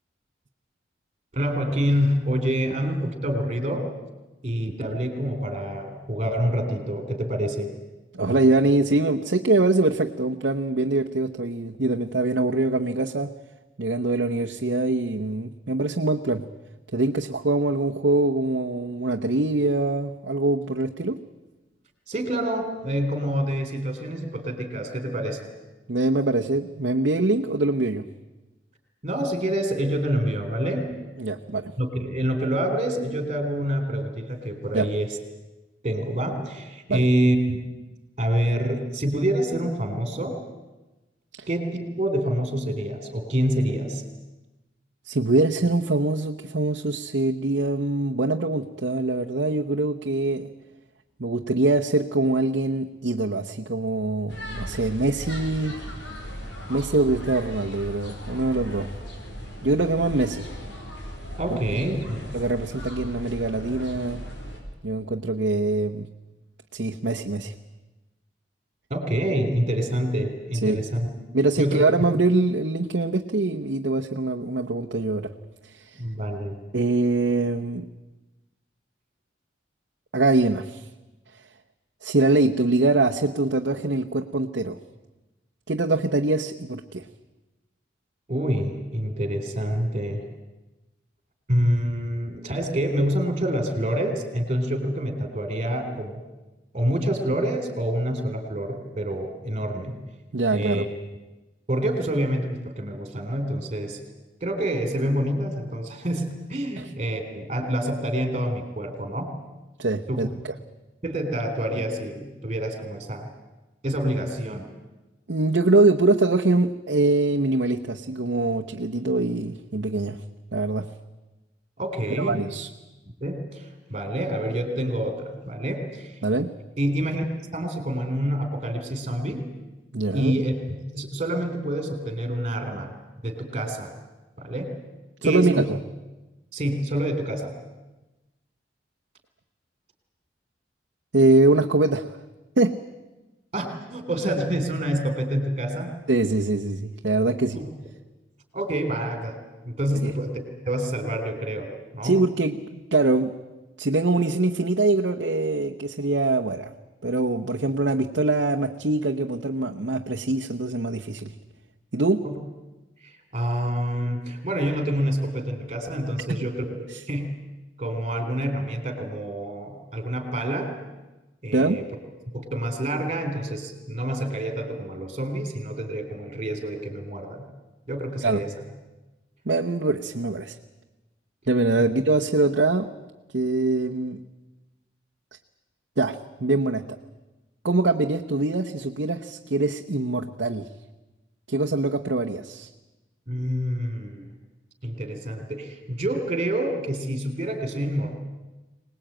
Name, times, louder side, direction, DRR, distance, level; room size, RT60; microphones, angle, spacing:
voice 1, 1.3-3.9 4.4-7.7 22.1-25.5 29.0-30.9 31.8-35.2 35.8-37.6 38.2-40.3 41.5-44.0 61.4-62.3 68.9-71.1 71.6-71.8 76.0-76.6 88.3-90.2 91.5-96.2 96.7-99.9 100.5-100.9 101.7-104.0 104.4-109.3 110.1-110.3 111.0-113.3 113.8-114.7 121.8-122.4 123.2-126.1 126.8-127.2 127.5-129.4 130.1-132.9 133.2-133.9 134.4-134.7 135.2-135.7 136.5-137.5 143.5-145.9 147.5-147.7 148.5-149.4 149.6-152.2 162.2-162.4 163.0-167.3 167.8-170.7 171.4-171.9 172.3-177.5 177.9-178.5 181.8-181.9 193.3-194.3 194.8-198.2, equal, 35° right, 6 dB, 3.7 m, -27 dB
voice 2, 8.1-13.3 13.8-16.4 16.9-21.2 25.9-28.0 31.2-31.7 34.7-34.9 36.9-37.0 41.4-41.5 45.0-50.5 51.2-55.8 56.7-58.9 59.6-60.5 61.5-61.6 62.3-64.2 64.8-66.1 66.7-67.5 70.6-70.8 71.3-75.3 75.6-76.0 76.7-77.9 80.1-80.9 82.0-84.8 85.7-87.1 100.3-100.9 106.8-106.9 109.8-110.5 115.3-120.2 120.5-120.9 122.2-122.7 126.2-126.5 129.9-130.3 135.2-135.8 141.1-142.2 142.6-142.8 146.1-147.6 150.0-150.1 152.0-153.3 153.8-156.7 157.0-161.3 161.9-162.2 166.9-167.0 171.5-171.8 178.2-178.4 179.5-180.6 181.5-182.9 183.3-184.2 186.0-186.8 187.6-190.7 191.5-192.7, right 2 dB, 75° right, 2 dB, 0.9 m, -23 dB
sound 1, 54.3-64.6, equal, 80° left, 5.4 m, -37 dB
24.5 x 19.5 x 8.9 m, 1.1 s
head